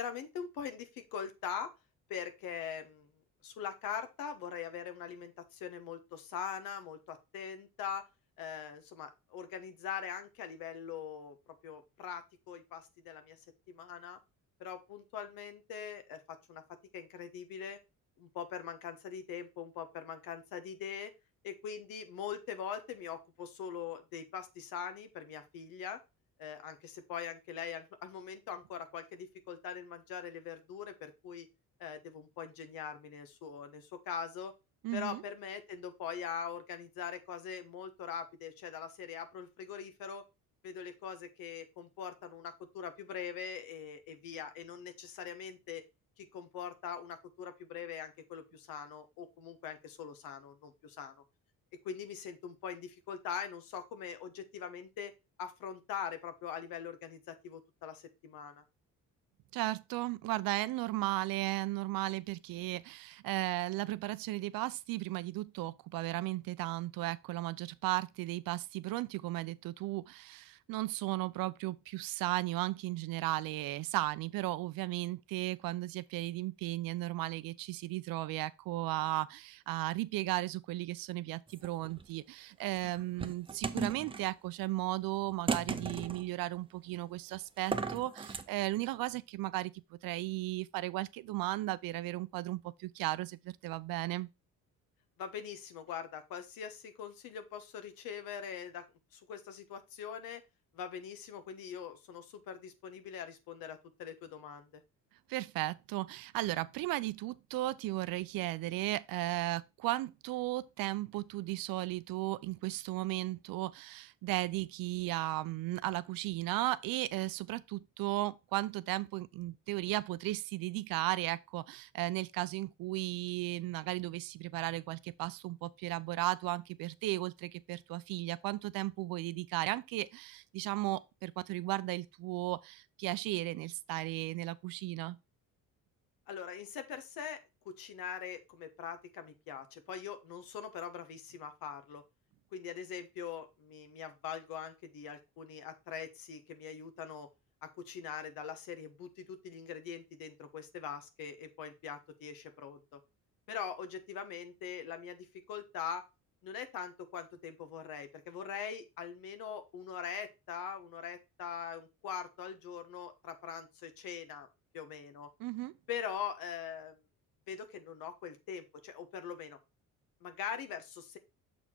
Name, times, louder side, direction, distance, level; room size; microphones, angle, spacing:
voice 1, 0.0-1.7 2.1-3.1 3.4-8.0 8.4-11.4 11.6-13.4 13.7-14.2 14.6-16.6 16.9-17.8 18.2-21.1 21.4-26.0 26.4-31.5 31.8-34.5 34.9-40.2 40.6-45.8 46.2-51.1 51.8-55.1 55.4-58.6 95.2-98.8 99.1-100.4 100.7-104.8 136.3-137.4 137.6-142.0 142.5-147.3 147.6-153.0 153.5-156.0 156.4-164.5 164.7-165.3 165.9-167.0 167.5-169.6 170.2-171.2, left 8 dB, 90° left, 1.3 m, -42 dB
voice 2, 34.8-35.2 59.5-94.3 105.3-135.2 165.4-165.7, right 17 dB, 90° right, 0.6 m, -35 dB
sound 1, 81.5-82.1 82.8-84.2 85.5-86.3 87.6-88.4, right 4 dB, 15° right, 0.5 m, -36 dB
6.8 x 4.3 x 4.4 m
cardioid pair, 135°, 34 cm